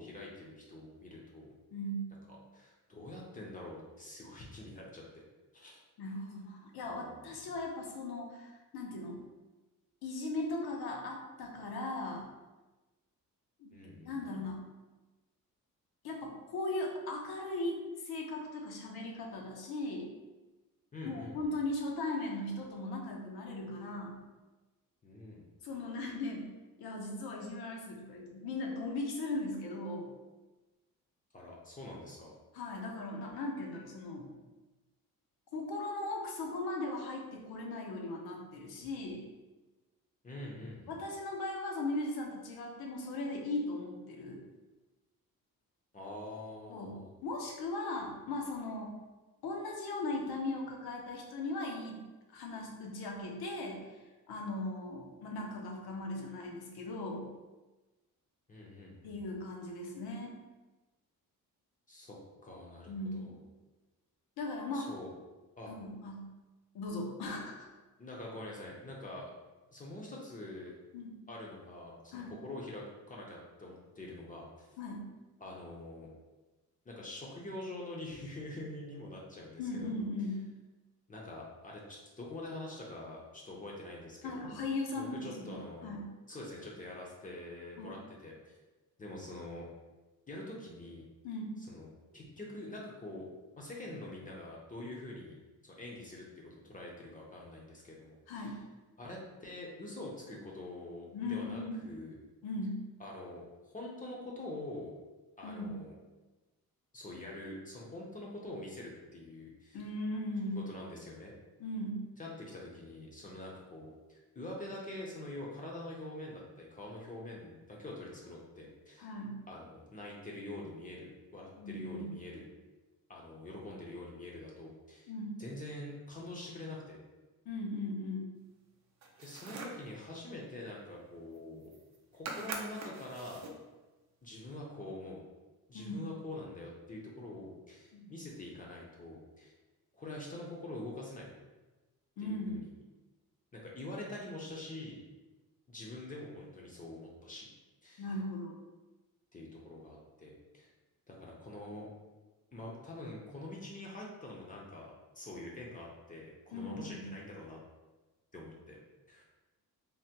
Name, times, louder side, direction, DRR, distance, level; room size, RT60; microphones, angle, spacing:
voice 1, 0.0-1.5 2.3-5.0 5.5-5.8 6.8-7.3 13.7-14.4 20.9-21.6 25.0-25.4 31.3-32.4 40.2-41.0 45.9-47.1 58.5-59.2 61.9-63.4 64.7-65.1 65.6-65.7 68.0-69.3 69.7-70.7 71.3-74.8 75.4-76.1 76.9-80.0 81.1-84.7 84.9-85.9 86.3-88.5 89.0-89.7 90.3-91.0 91.7-91.9 92.1-93.3 93.6-95.3 95.6-98.5 99.0-102.2 103.0-104.9 105.4-105.9 106.9-109.8 110.5-111.3 112.2-119.1 119.5-122.4 123.1-125.1 125.4-127.0 129.2-131.7 132.1-133.4 134.2-135.2 135.7-139.5 139.9-141.3 142.2-142.7 143.5-145.0 145.7-147.5 147.8-148.1 149.3-150.7 151.1-151.9 152.5-157.6 158.3-158.8 159.1-159.2, left 2 dB, 25° left, -3 dB, 0.5 m, -45 dB
voice 2, 1.7-2.1 6.0-9.2 10.0-12.3 13.6-13.7 14.1-14.6 16.0-20.1 21.0-24.2 25.6-26.5 26.8-30.1 32.5-34.3 35.5-39.3 40.9-44.4 46.7-49.0 49.4-52.0 52.3-53.9 54.3-57.3 59.0-60.3 62.9-63.3 64.4-64.9 65.7-66.3 66.7-67.7 70.9-71.1 72.1-72.4 74.8-75.1 79.6-80.5 84.2-85.6 85.8-86.1 87.8-87.9 91.2-91.6 98.3-98.6 101.1-101.8 102.4-102.9 105.4-105.8 109.7-110.6 111.6-112.1 119.0-119.4 121.6-122.1 125.1-125.4 127.5-128.3 135.7-136.1 137.9-138.1 142.2-142.6 148.0-148.6 156.5-157.1, left 2 dB, 85° left, 1 dB, 0.7 m, -38 dB
Milk jug pick up put down screw cap unscrew cap, 129.0-129.9 131.3-131.4 131.6-132.0 132.2-133.6, right 3 dB, 50° right, 0.5 m, -43 dB
3.3 x 2.1 x 2.7 m, 1.1 s
cardioid pair, 140°, 36 cm